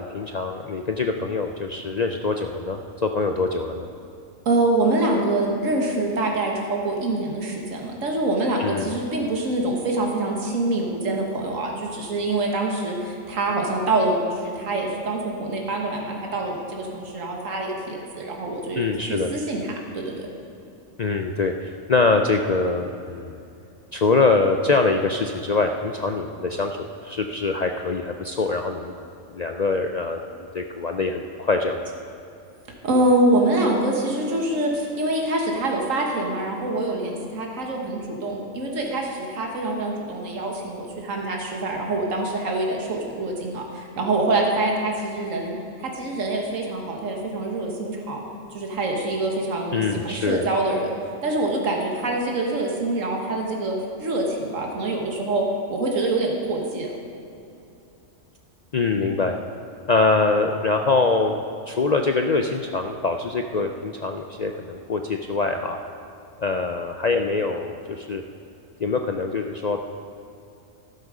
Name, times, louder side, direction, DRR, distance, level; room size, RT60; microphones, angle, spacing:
voice 1, 0.0-3.9 8.6-8.9 18.8-19.3 21.0-23.4 23.9-28.9 29.3-31.8 49.7-50.4 58.7-59.4 59.9-61.4 61.7-65.8 66.4-68.2 68.8-69.8, left 3 dB, 60° left, 4 dB, 0.4 m, -24 dB
voice 2, 4.5-20.3 32.8-48.2 48.5-51.0 51.2-55.4 55.7-56.9, right 2 dB, 75° right, 0 dB, 1.9 m, -25 dB
12.0 x 12.0 x 5.0 m, 2.7 s
omnidirectional pair, 1.4 m